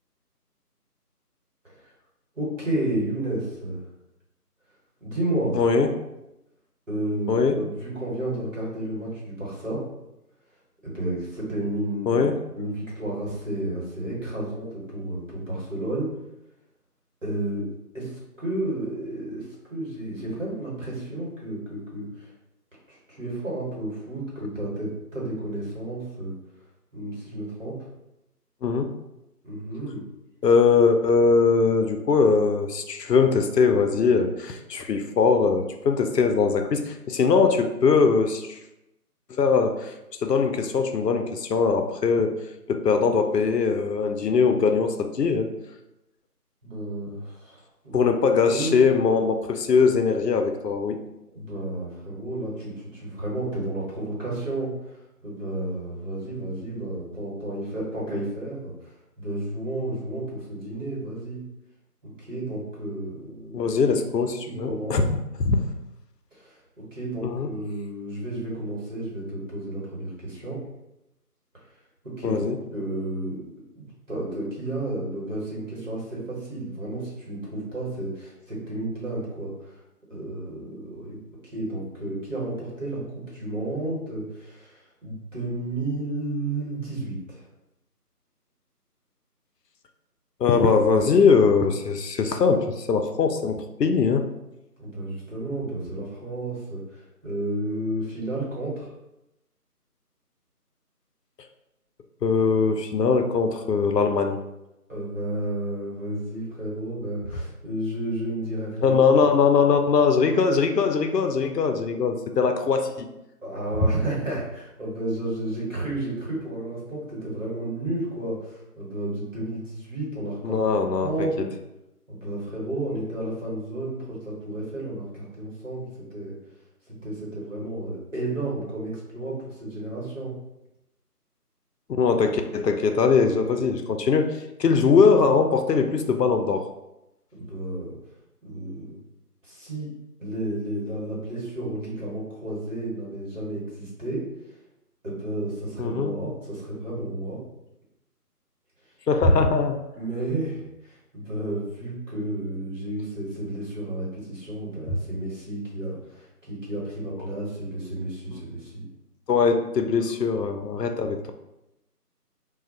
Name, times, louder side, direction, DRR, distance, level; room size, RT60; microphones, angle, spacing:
voice 1, 2.3-3.8 5.0-5.6 6.9-9.8 10.8-12.2 12.5-16.1 17.2-17.7 17.9-22.3 22.9-26.3 26.9-27.9 29.4-30.0 46.6-48.1 48.4-48.8 51.3-55.0 55.2-58.9 59.2-61.4 62.2-63.7 64.6-65.0 66.3-66.6 66.9-70.6 72.0-73.4 73.7-79.7 80.1-81.2 81.5-87.4 94.8-98.9 104.9-109.0 113.4-120.7 121.0-121.6 122.1-126.4 127.0-130.3 137.3-138.0 138.4-139.0 139.4-139.9 140.2-144.2 145.0-147.4 149.2-149.4 149.9-158.9, right 1 dB, 50° right, -5 dB, 1.2 m, -32 dB
voice 2, 5.5-5.9 7.3-7.6 12.1-12.4 28.6-28.9 30.4-38.5 39.4-39.9 40.2-42.3 42.7-45.5 47.9-51.0 63.5-65.6 67.2-67.5 72.2-72.6 90.4-94.3 102.2-104.4 108.8-113.1 120.4-121.3 132.0-136.7 145.8-146.1 149.1-149.8 158.3-158.4 159.3-161.3, left 5 dB, 80° left, 6 dB, 0.5 m, -21 dB
2.2 x 2.1 x 3.8 m, 0.91 s
figure-of-eight pair, 170°, 48 cm